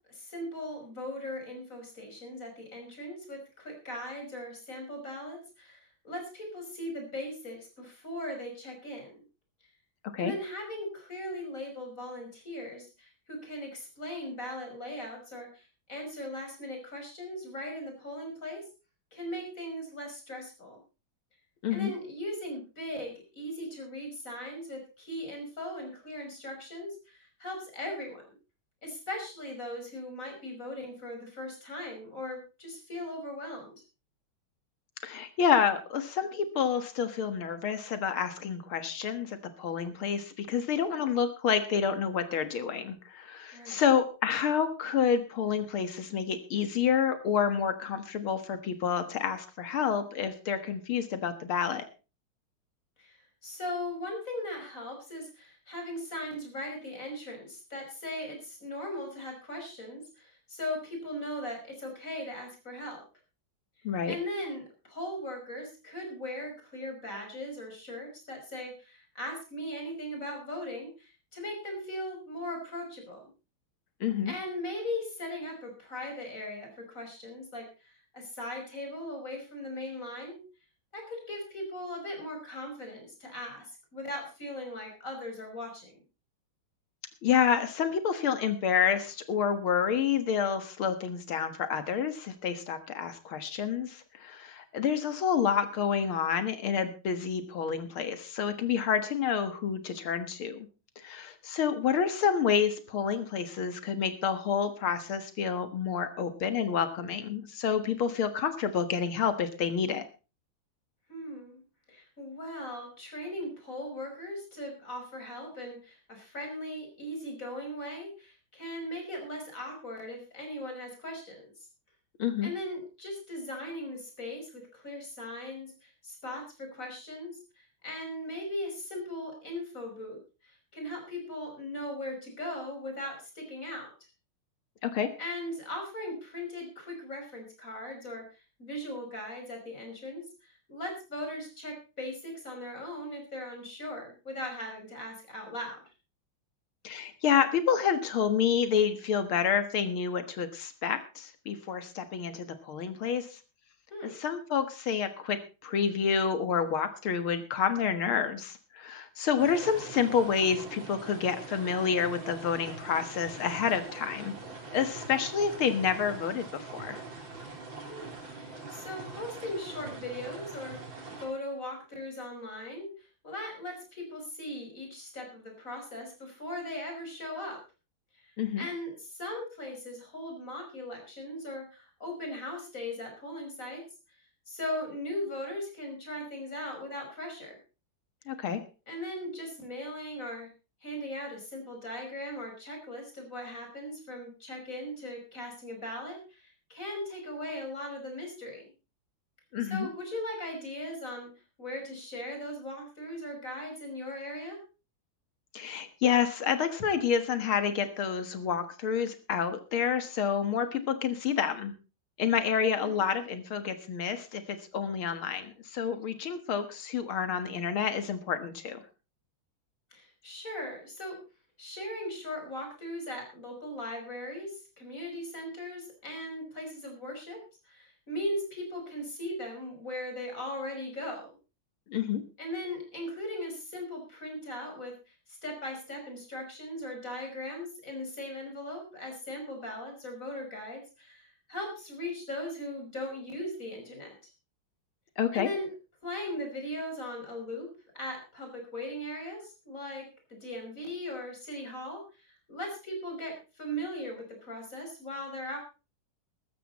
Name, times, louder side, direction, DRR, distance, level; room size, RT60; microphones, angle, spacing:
voice 1, 0.1-5.8 6.0-9.2 10.2-18.6 19.1-20.8 21.7-28.2 28.8-33.8 43.5-43.8 53.0-63.0 64.1-73.3 74.3-80.4 80.9-83.6 83.9-85.9 111.1-111.6 111.9-121.5 122.4-133.9 135.2-145.8 153.9-154.2 167.8-177.6 178.2-183.8 184.5-187.6 188.9-190.5 190.8-198.6 199.7-204.6 212.8-213.1 219.9-221.2 221.6-231.3 232.4-244.3 245.3-245.7 246.0-247.7 247.9-255.6, left 1 dB, 40° left, 3 dB, 6.0 m, -39 dB
voice 2, 35.0-51.8 63.8-64.2 74.0-74.3 87.2-100.7 101.0-110.0 122.2-122.5 134.8-135.1 146.8-153.3 154.2-164.3 164.7-167.0 178.4-178.7 188.3-188.6 199.5-199.9 205.5-211.7 212.2-218.8 231.9-232.2 245.2-245.5, left 7 dB, 85° left, 10 dB, 2.4 m, -29 dB
sound 1, 159.4-171.3, right 3 dB, 65° right, 4.7 m, -43 dB
14.0 x 13.5 x 4.2 m, 0.33 s
omnidirectional pair, 2.3 m